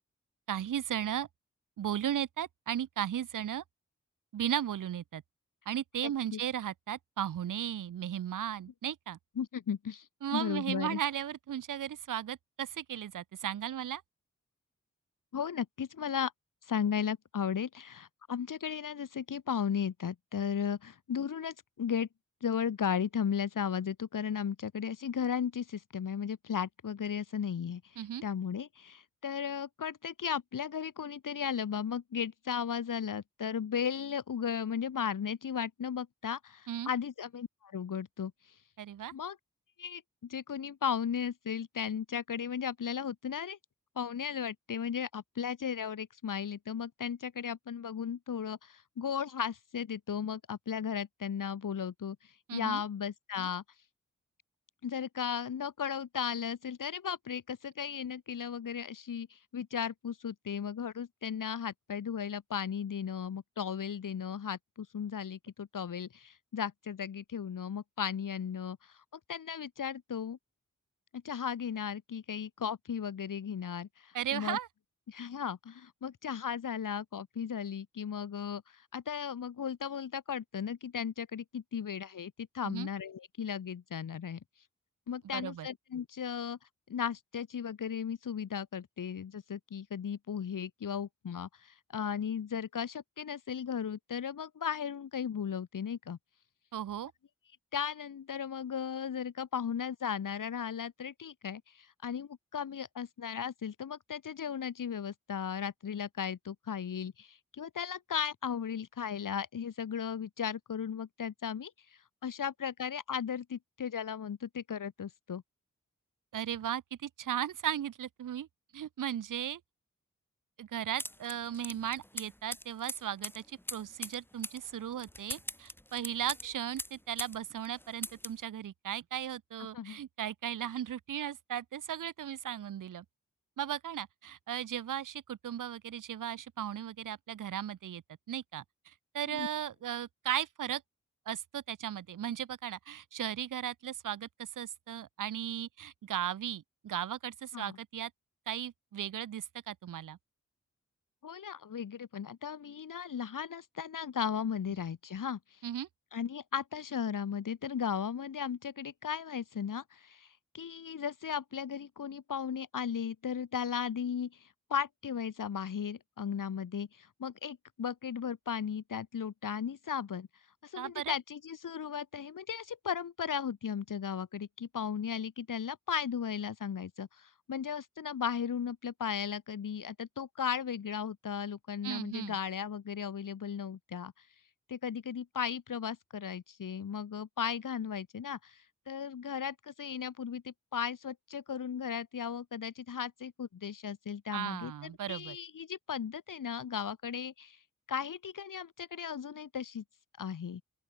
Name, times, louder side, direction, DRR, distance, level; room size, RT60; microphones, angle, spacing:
voice 1, 0.5-1.3 1.8-3.6 4.3-5.2 5.7-9.2 10.2-14.0 28.0-28.2 36.7-36.9 38.8-39.1 52.5-52.8 74.1-74.7 82.6-82.9 85.3-85.7 96.7-97.1 116.3-118.5 118.7-119.6 120.6-133.0 133.6-138.0 138.3-140.8 141.3-148.1 148.5-150.2 155.6-155.9 170.8-171.2 181.8-182.4 194.3-195.4, right 10 dB, 80° right, 0.7 m, -36 dB
voice 2, 6.0-6.4 9.4-10.1 10.3-11.0 15.3-16.3 16.7-22.1 22.4-38.3 39.1-39.4 39.8-43.6 43.9-52.2 52.5-53.6 54.8-68.8 69.3-70.4 71.1-74.6 75.1-84.4 85.1-86.6 86.9-96.2 97.7-111.7 112.2-115.4 129.7-130.0 139.3-139.5 147.5-147.8 151.2-155.4 156.1-160.3 160.5-164.4 164.7-170.3 170.6-184.1 184.7-188.6 188.9-197.6 197.9-199.8 200.2-200.6, left 7 dB, 80° left, 1.5 m, -36 dB
sound 1, 121.0-127.4 127.6-128.4, left 1 dB, 5° left, 2.6 m, -42 dB
open air
cardioid pair, 45°, 31 cm